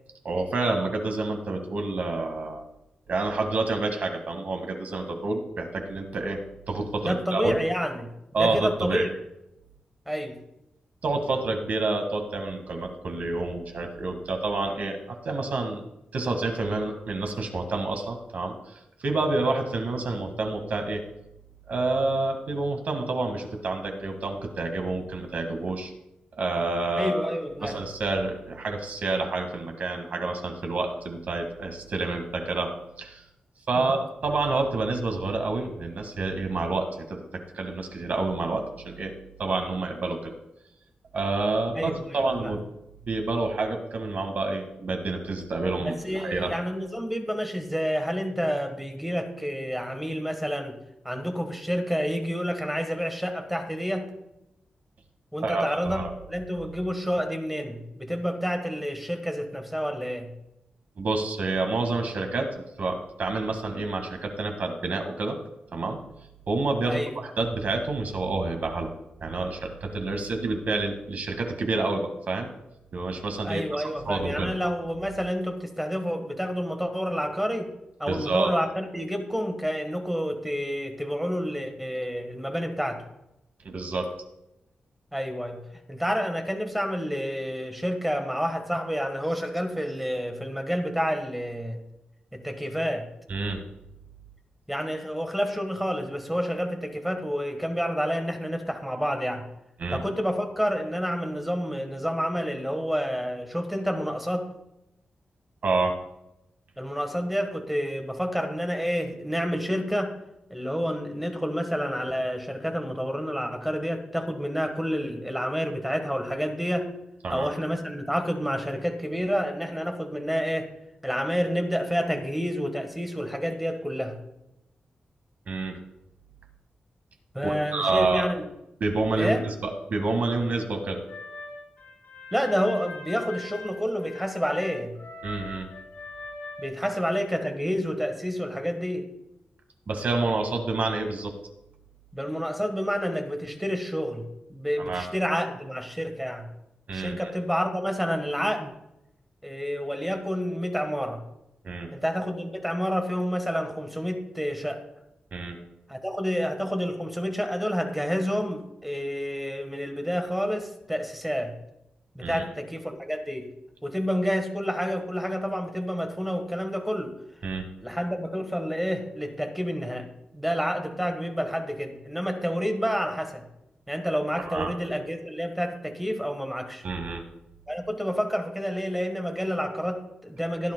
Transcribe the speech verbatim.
هو فعلا المجال ده زي ما انت بتقول، آه، يعني أنا لحد دلوقتي ما بقتش حاجه تمام. هو المجال ده زي ما انت بتقول بيحتاج ان انت ايه تاخد ده فتره كبيره الطبيعي قوي. يعني، ده اه، كده ده الطبيعي. الطبيعي. ايوه. تقعد فتره كبيره، تقعد تعمل مكالمات كل يوم ومش عارف ايه وبتاع. طبعا ايه هتلاقي مثلا تسعة وتسعين في المية من الناس مش مهتمه اصلا تمام. في بقى بيبقى واحد في المية مثلا مهتم وبتاع ايه، آه بيبقى مهتم طبعا، بيشوف انت عندك ايه وبتاع، ممكن تعجبه ممكن ما تعجبوش. آه ايوه ايوه مثلا فاهم. السعر، حاجة في السعر، حاجة في المكان، حاجة مثلا في الوقت بتاع تستلم انت كده. فطبعا هو بتبقى نسبة صغيرة قوي من الناس هي ايه مع الوقت، يعني انت بتحتاج تكلم ناس كتير قوي مع الوقت عشان ايه طبعا هم يقبلوا كده. آه بس ايوه طبعا ايوه لما فاهم. بيقبلوا حاجة بتكمل معاهم بقى ايه بقى الدنيا بتنزل تقابلهم بس في الحقيقة. يعني النظام بيبقى ماشي ازاي؟ هل انت بيجي لك عميل مثلا عندكم في الشركه يجي يقول لك انا عايز ابيع الشقه بتاعتي ديت، وانت تعرضها؟ آه، ولا انتوا بتجيبوا الشقق دي منين؟ بتبقى بتاعت الشركه ذات نفسها ولا ايه؟ بص، هي معظم الشركات بتبقى بتتعامل مثلا ايه مع شركات تانية بتاعت بناء وكده تمام. وهم بياخدوا ايوه الوحدات بتاعتهم يسوقوها يبيعها لهم. يعني هو شركات الارسال دي بتبيع لل- للشركات الكبيرة قوي بقى، فاهم؟ يبقى مش مثلا ايه ايوه ناس ايوه افراد فاهم. يعني أنا وكده. لو مثلا انتوا بتستهدفوا بتاخدوا المطور العقاري، او المطور بالظبط. العقاري بيجيبكم كانكم ت- تبيعوا له ال- المباني بتاعته. بالظبط. ايوه ايوه. انت عارف انا كان نفسي اعمل آه، شركه مع واحد صاحبي، يعني هو شغال في ال- في المجال بتاع ال- التكييفات. امم. يعني هو خلاف شغل خالص، بس هو شغال في التكييفات وكان بيعرض عليا ان احنا نفتح مع بعض يعني. امم. فكنت بفكر ان انا اعمل نظام نظام عمل اللي هو، شفت انت المناقصات؟ اه. المناقصات ديت كنت بفكر ان انا ايه نعمل شركه، اللي هو ندخل مثلا على شركات المطورين العقاري ديت، تاخد منها كل العماير بتاعتها والحاجات ديت. او تمام. احنا مثلا نتعاقد مع شركات كبيره ان احنا ناخد منها ايه العماير، نبدا فيها تجهيز وتاسيس والحاجات ديت كلها. امم. وانت فانا شايف يعني بيبقوا هما ليهم ايه. نسبة بيبقوا هما ليهم نسبة وكده. لا ده هو بياخد الشغل كله بيتحاسب عليه، امم. بيتحاسب عليه كتجهيز وتاسيس والحاجات دي. بس هي المناقصات بمعنى ايه بالظبط؟ بالمناقصات بمعنى انك بتشتري الشغل، ب- تمام. بتشتري عقد مع الشركه يعني. الشركه امم. بتبقى عارضه مثلا العقد إيه، وليكن مية عماره. امم. انت هتاخد ال مية عماره فيهم مثلا خمسمية شقه. امم. هتاخد هتاخد ال خمسمية شقه دول هتجهزهم إيه، من البدايه خالص تاسيسات بتاعه التكييف والحاجات دي، وتبقى مجهز كل حاجه، وكل حاجه طبعا بتبقى مدفونه والكلام ده كله، امم. لحد ما توصل لايه للتركيب النهائي. ده العقد بتاعك بيبقى لحد كده، انما التوريد بقى على حسب. يعني انت لو معاك توريد تمام. الاجهزه اللي هي بتاعت التكييف او ما معكش. امم. انا كنت بفكر في كده ليه؟ لان مجال العقارات ده مجال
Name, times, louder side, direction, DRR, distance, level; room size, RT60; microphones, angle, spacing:
voice 1, 0.2-2.6 3.1-6.4 6.7-7.6 8.3-9.1 11.0-15.8 16.1-21.0 21.7-25.9 26.4-27.4 27.6-32.7 33.0-33.2 33.7-37.2 37.5-39.1 39.4-40.3 41.1-42.6 43.1-46.5 55.4-56.1 61.0-65.4 65.7-66.0 66.5-68.9 69.2-72.5 72.9-74.5 78.1-78.5 83.6-84.1 93.3-93.6 99.8-100.0 105.6-105.9 117.2-117.5 125.5-125.8 127.4-128.3 128.8-131.0 135.2-135.7 139.9-141.3 144.8-145.1 146.9-147.3 151.6-151.9 155.3-155.6 162.2-162.5 167.4-167.6 174.4-174.7 176.8-177.2, right 3 dB, 60° right, 5 dB, 1.7 m, -28 dB
voice 2, 7.0-8.1 8.4-9.2 10.1-10.4 27.0-27.8 33.8-33.9 41.7-42.5 45.8-50.8 51.0-54.1 55.3-60.3 66.9-67.1 73.4-77.7 78.0-83.0 85.1-85.6 85.9-91.8 92.3-93.1 94.7-99.4 99.9-104.5 106.8-110.2 110.5-116.9 117.3-120.7 121.0-124.1 127.3-128.4 129.2-129.4 132.3-135.0 136.6-139.1 142.1-146.5 146.9-148.7 149.4-151.2 151.9-154.8 155.9-161.5 162.1-163.5 163.8-167.1 167.8-173.4 173.9-176.8 177.7-180.7, equal, 5° right, 5 dB, 1.3 m, -29 dB
sound 1, 131.1-136.7, left 2 dB, 65° left, 3.7 m, -41 dB
17.0 x 10.5 x 2.2 m, 0.88 s
wide cardioid pair, 135°, 3 cm